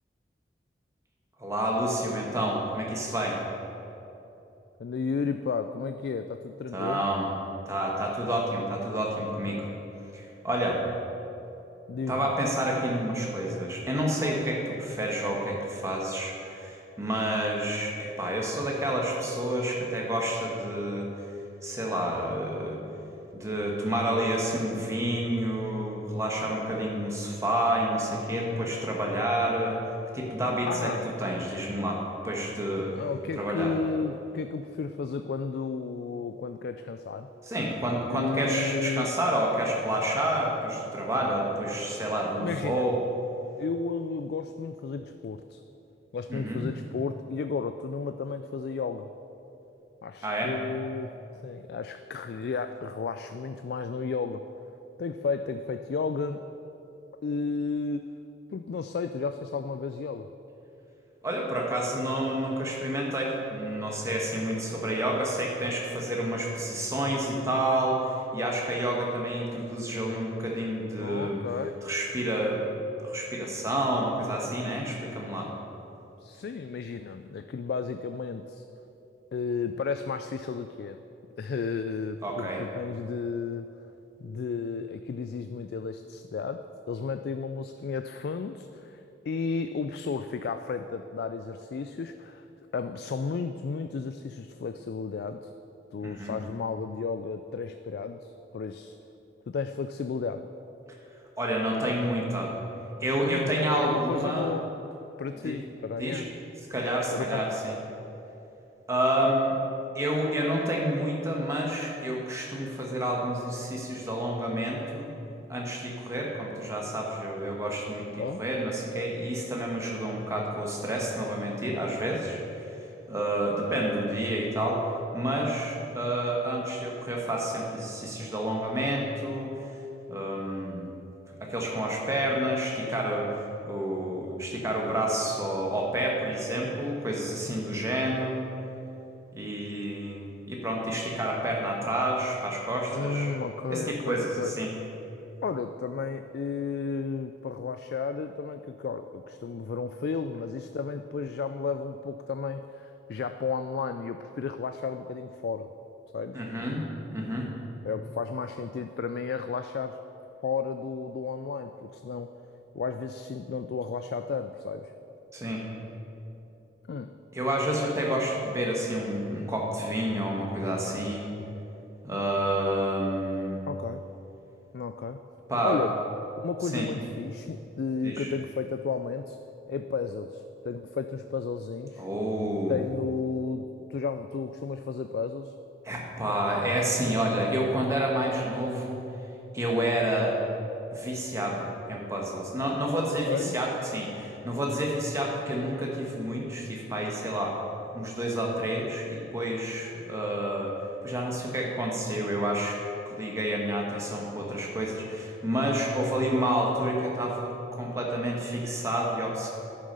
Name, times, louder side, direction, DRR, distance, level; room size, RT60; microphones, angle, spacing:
voice 1, 1.4-3.4 6.7-7.3 7.7-9.7 10.1-10.8 12.1-21.1 21.6-22.8 23.3-29.8 30.1-30.9 31.2-32.9 33.3-33.7 37.5-43.0 46.3-46.7 50.2-50.5 61.2-71.4 71.8-72.6 73.0-75.5 82.2-82.6 96.0-96.4 101.4-102.5 103.0-104.5 105.4-105.5 106.0-106.2 106.7-107.7 108.9-109.5 109.9-115.1 115.5-118.1 118.4-122.7 123.1-124.8 125.1-129.7 130.1-130.9 131.4-138.4 139.3-143.3 143.7-144.7 156.3-156.8 157.1-157.5 165.3-165.6 167.3-171.2 172.0-173.6 175.5-175.8 176.6-176.9 178.0-178.3 182.0-182.8 185.8-189.0 189.5-190.4 190.9-197.5 197.9-200.7 201.0-202.8 203.0-209.5, right 1 dB, 15° right, -2 dB, 1.4 m, -29 dB
voice 2, 4.8-7.0 11.9-12.3 28.3-28.7 30.7-31.1 32.9-37.3 38.1-39.1 42.4-42.9 43.6-45.6 46.1-49.1 50.0-54.4 55.0-56.4 57.2-58.2 58.5-60.3 71.0-71.7 76.2-78.7 79.3-81.0 81.4-83.7 84.2-92.5 92.7-95.5 95.9-98.9 99.5-100.5 103.2-104.7 105.2-106.3 107.1-107.4 118.2-118.4 142.9-144.5 145.4-155.7 156.1-156.4 157.8-160.0 160.4-162.3 162.7-164.9 166.9-167.1 173.7-174.1 174.7-175.2 175.6-175.9 176.4-179.4 179.7-182.1 182.7-185.5 193.1-193.6, left 5 dB, 60° left, 9 dB, 0.3 m, -33 dB
11.0 x 6.5 x 5.4 m, 2.9 s
head